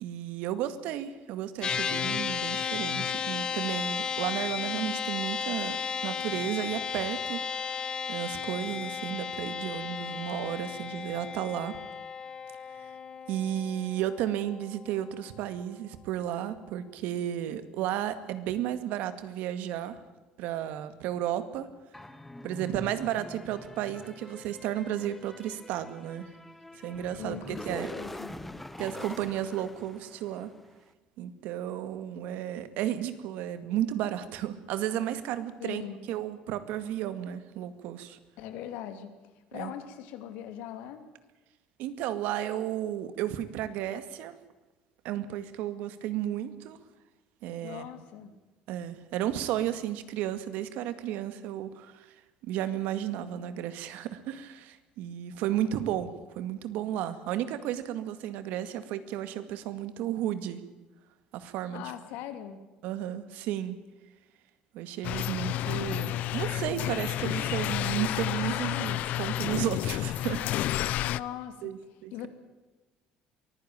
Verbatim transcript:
E eu gostei, eu gostei, achei bem bem diferente. E também lá na Irlanda realmente tem muita natureza e é perto, né, as coisas, assim, dá pra ir de ônibus uma hora, assim, de já tá lá. E eu também visitei outros países por lá, porque lá é bem mais barato viajar para para Europa. Por exemplo, é mais barato ir para outro país do que você estar no Brasil e ir para outro estado, né? Isso é engraçado, porque tem, a- tem as companhias low cost lá. Então, é, é ridículo, é muito barato. Às vezes é mais caro o trem que o próprio avião, né? Low cost. É verdade. Pra É. onde que você chegou a viajar lá? Então, lá eu, eu fui pra Grécia, é um país que eu gostei muito. Nossa. Era um sonho, assim, de criança. Desde que eu era criança, eu já me imaginava na Grécia. E foi muito bom, foi muito bom lá. A única coisa que eu não gostei na Grécia foi que eu achei o pessoal muito rude. A forma de. Ah, sério? Aham, sim. Eu achei eles muito. Não sei, parece que eles são muito felizes contra os outros. Nossa. E vo-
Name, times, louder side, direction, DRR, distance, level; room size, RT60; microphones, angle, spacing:
voice 1, 0.0-7.4 7.7-7.8 8.1-11.8 12.7-12.8 13.3-20.0 20.4-21.7 22.4-26.3 26.7-27.9 28.8-30.5 31.2-35.8 36.1-38.2 39.5-39.7 41.8-44.3 45.0-46.8 47.4-47.8 48.7-52.1 52.4-60.6 61.3-61.8 62.8-63.8 64.7-71.1 71.6-72.3, right 11 dB, 75° right, 12 dB, 2.0 m, -33 dB
sound 1, 1.6-15.2, left 6 dB, 30° left, 1.4 m, -34 dB
sound 2, 21.9-30.6, left 1 dB, 5° left, 1.1 m, -44 dB
voice 2, 27.2-28.3 35.6-36.0 38.4-39.1 39.5-41.0 47.6-48.3 61.7-62.6 71.0-71.7 72.1-72.3, left 10 dB, 85° left, 9 dB, 2.9 m, -40 dB
Garage Door Opening & Closing, 65.0-71.2, left 14 dB, 60° left, 0.6 m, -30 dB
23.5 x 15.5 x 9.0 m, 1.2 s
cardioid pair, 150°, 3 cm